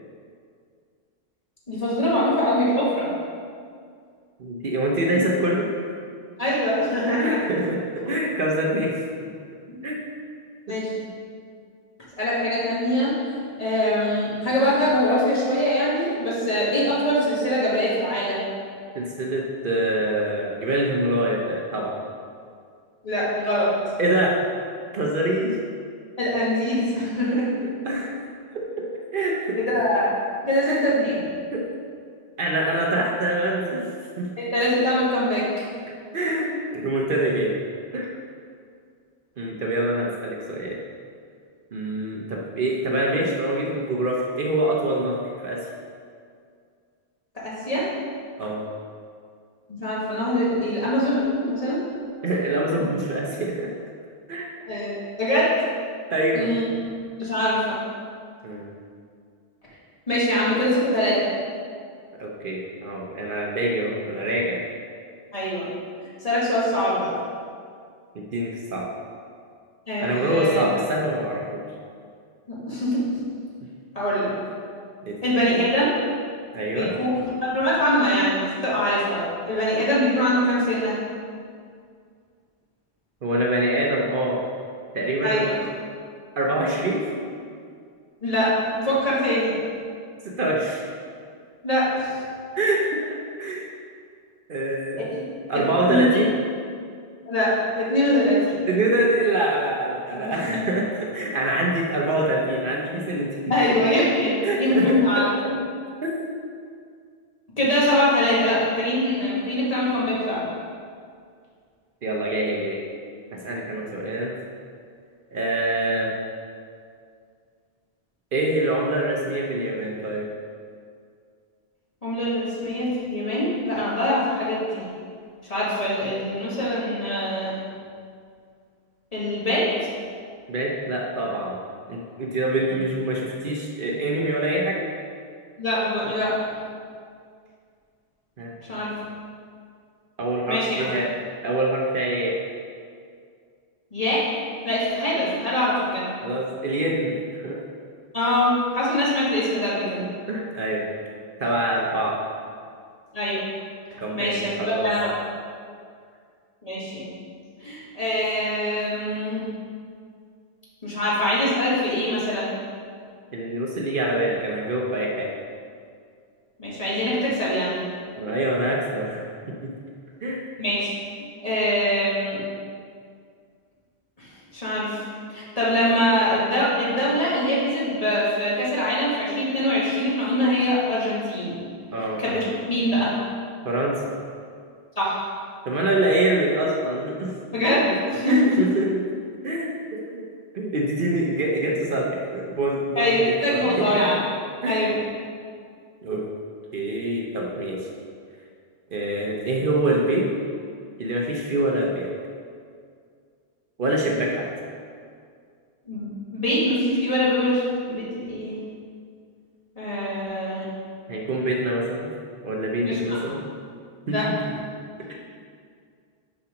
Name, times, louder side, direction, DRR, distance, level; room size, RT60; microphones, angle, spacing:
voice 1, 1.7-3.1 6.4-7.4 9.7-9.8 10.7-11.0 12.2-13.1 13.6-18.5 23.0-23.7 26.2-27.6 29.6-30.1 30.4-31.2 34.4-35.5 47.4-47.9 49.7-51.8 54.7-55.5 56.3-56.7 57.2-57.8 60.1-61.2 65.3-65.6 66.2-67.1 69.9-70.6 72.5-73.0 74.0-74.3 75.2-76.0 76.7-81.0 85.2-85.6 88.2-89.5 91.6-92.2 95.1-95.3 95.9-96.0 97.3-98.6 100.1-100.6 103.5-105.3 107.6-110.5 122.0-124.8 125.4-127.6 129.1-129.9 132.6-132.8 135.6-136.3 138.7-138.9 140.5-140.8 143.9-144.2 144.6-146.1 148.1-150.0 153.1-153.4 154.1-155.2 156.6-157.1 157.6-159.4 160.8-162.6 166.6-167.8 170.6-170.9 171.4-172.4 174.2-181.5 182.2-183.2 185.0-185.2 187.5-188.6 193.0-194.2 194.7-194.9 205.9-208.6 209.8-210.7 212.8-213.3 214.1-214.3, left 1 dB, 35° left, -8 dB, 1.8 m, -23 dB
voice 2, 4.4-5.9 6.9-9.3 9.8-10.0 10.7-10.8 18.9-22.0 24.0-24.4 24.9-25.6 27.6-28.2 28.5-29.6 30.6-30.9 31.5-31.7 32.4-33.9 34.2-34.3 36.1-37.5 37.9-38.1 39.4-40.8 41.7-45.7 48.4-48.7 52.2-53.7 54.3-54.5 56.1-56.5 57.2-57.3 58.4-58.7 62.2-64.6 68.1-68.9 70.0-71.6 75.1-75.2 75.5-75.6 76.5-76.9 83.2-84.4 84.9-85.5 86.4-87.0 90.2-90.9 92.5-93.7 94.5-95.1 95.5-96.4 98.7-103.8 104.4-105.3 106.0-106.3 112.0-112.8 113.3-114.3 115.3-116.1 118.3-120.3 130.5-131.6 131.9-134.9 138.4-138.5 140.2-141.1 141.4-142.4 146.2-147.2 147.4-147.6 149.9-150.9 151.4-152.2 154.0-154.9 163.3-165.3 168.2-169.6 170.2-170.4 181.9-182.2 183.6-184.1 185.6-187.3 187.9-188.0 188.3-189.0 189.4-190.2 190.5-194.2 194.6-194.8 196.0-196.2 196.7-197.8 198.9-200.3 201.0-202.1 203.8-204.5 211.1-212.1 212.4-213.4 214.1-214.4, right 1 dB, 55° right, -1 dB, 0.9 m, -25 dB
5.6 x 5.4 x 5.1 m, 2.2 s
omnidirectional pair, 1.1 m